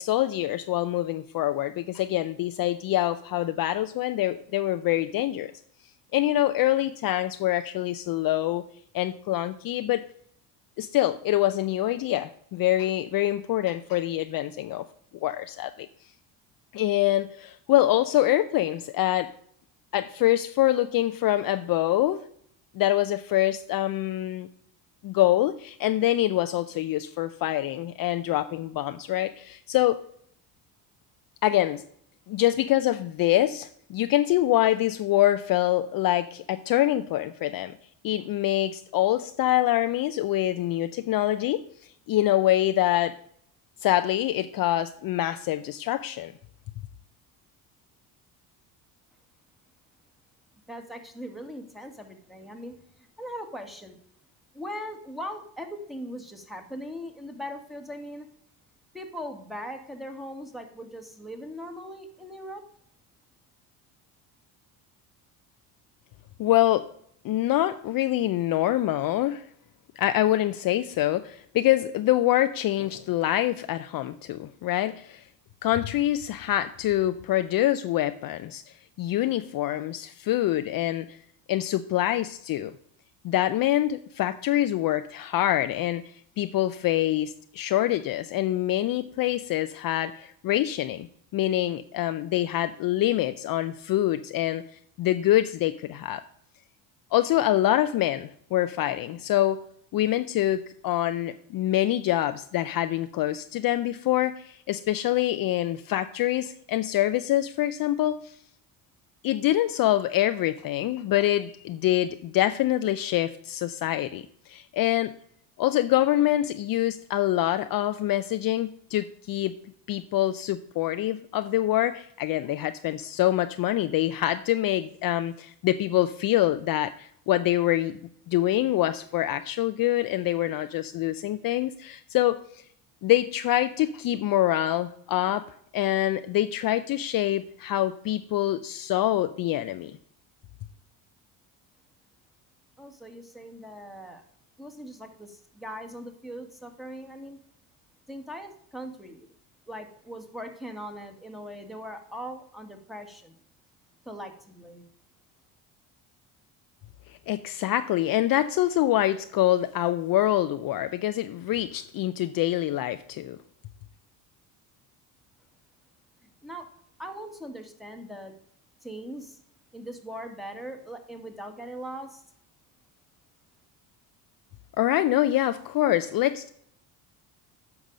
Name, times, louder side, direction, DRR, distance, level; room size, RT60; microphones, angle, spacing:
voice 1, 0.0-5.5 6.1-8.6 8.9-10.1 10.8-14.9 15.2-15.9 16.7-19.3 19.9-22.3 22.7-24.5 25.0-30.0 31.4-31.8 32.3-37.7 38.0-41.6 42.1-43.2 43.8-46.3 66.4-66.9 67.2-69.4 70.0-75.2 75.6-81.2 81.5-82.7 83.2-91.1 91.3-94.6 95.0-96.2 97.1-99.6 99.9-108.4 109.2-114.2 114.5-115.2 115.6-119.6 119.9-128.0 128.3-132.6 133.0-135.5 135.7-140.0 157.3-163.4 174.8-176.5, left 14 dB, 50° left, 10 dB, 0.5 m, -25 dB
voice 2, 50.7-54.0 54.5-58.3 58.9-62.7 142.8-144.2 144.6-147.4 148.1-149.3 149.7-153.4 154.0-154.8 166.2-166.7 167.0-168.3 168.8-169.4 169.7-172.2, equal, ahead, 3 dB, 1.5 m, -40 dB
9.6 x 5.9 x 5.1 m, 0.66 s
supercardioid pair, 80°, 45 cm